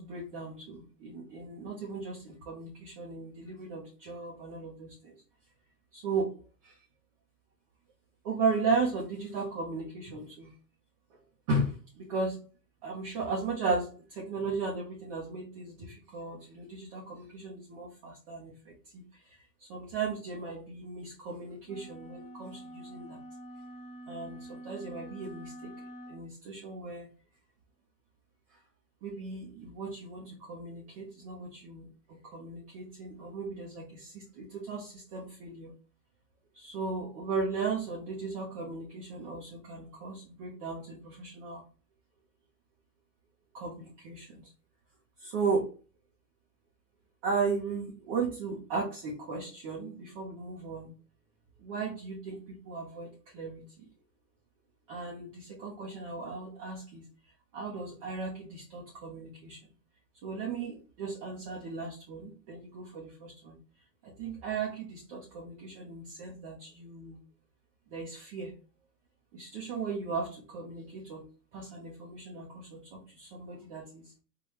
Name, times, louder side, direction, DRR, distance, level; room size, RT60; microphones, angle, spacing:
voice 1, 0.0-5.1 5.9-6.4 6.6-6.8 8.2-10.5 11.5-12.4 12.8-23.2 24.1-25.7 26.1-27.1 29.0-35.7 36.5-41.6 43.5-44.5 45.2-45.7 47.2-50.9 51.6-53.9 54.9-57.1 57.5-59.6 60.2-63.6 64.0-67.2 67.9-68.6 69.3-74.1, right 4 dB, 20° right, -2 dB, 0.4 m, -36 dB
sound 1, 21.6-26.3, right 1 dB, 10° left, 1.2 m, -46 dB
4.0 x 2.2 x 2.9 m, 0.36 s
hypercardioid pair, 115°, 49 cm